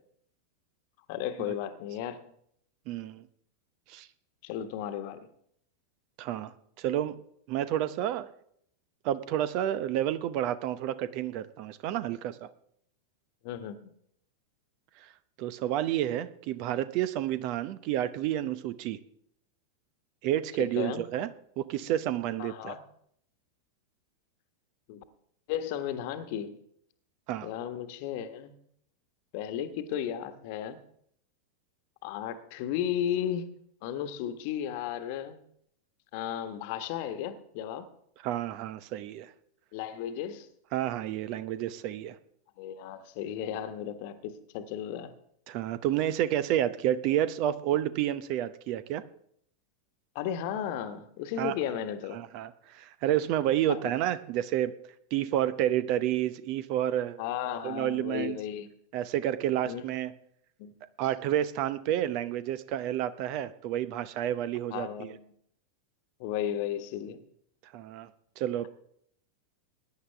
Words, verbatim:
अरे कोई बात नहीं यार। हम्म। चलो तुम्हारी बारी। हाँ चलो, मैं थोड़ा सा अब थोड़ा सा लेवल को बढ़ाता हूँ, थोड़ा कठिन करता हूँ इसका ना, हल्का सा। हम्म हम्म। तो सवाल ये है कि भारतीय संविधान की आठवीं अनुसूची, एट ठीक शेड्यूल है। जो है, वो किससे हाँ संबंधित है? हाँ। ये संविधान की। हाँ। यार मुझे पहले की तो याद है। आठवीं अनुसूची यार। अ, भाषा है क्या जवाब? हाँ हाँ सही है। लैंग्वेजेस। हाँ हाँ, ये लैंग्वेजेस सही है। अरे यार सही है यार, मेरा प्रैक्टिस अच्छा चल रहा है। हाँ, तुमने इसे कैसे याद किया? टीयर्स ऑफ ओल्ड पीएम से याद किया क्या? अरे हाँ, उसी हाँ से किया मैंने तो। हाँ हाँ। अरे उसमें वही होता है ना, जैसे T for territories, E for हाँ हाँ, वही एक्नॉलेजमेंट्स, वही। ऐसे करके लास्ट में हम्म। आठवें स्थान पे लैंग्वेजेस का एल आता है, तो वही भाषाएं वाली हो जाती है। हाँ, वही वही इसीलिए। हाँ चलो।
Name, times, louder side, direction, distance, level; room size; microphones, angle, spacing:
voice 1, 1.1-2.2 4.4-5.3 13.4-13.9 20.6-21.0 22.4-22.8 24.9-25.0 25.5-26.6 27.4-28.5 29.3-30.8 32.0-33.4 33.8-35.4 36.1-37.9 39.7-40.5 42.6-45.1 50.1-52.2 53.7-53.8 57.2-58.7 59.6-59.8 60.6-60.7 64.7-65.2 66.2-67.2, left 10 dB, 45° left, 1.4 m, -34 dB
voice 2, 2.9-3.3 3.9-4.1 6.2-6.5 6.8-7.2 7.5-8.3 9.0-12.5 15.0-15.1 15.4-19.0 20.2-21.3 21.6-22.7 27.3-27.5 38.2-39.3 40.7-42.1 45.5-49.0 51.4-51.5 52.1-54.8 55.1-57.2 57.6-58.4 58.9-60.1 61.0-65.2 67.7-68.1 68.4-68.7, right 12 dB, 45° right, 0.8 m, -30 dB
21.0 x 10.5 x 3.5 m
figure-of-eight pair, 90°, 0 cm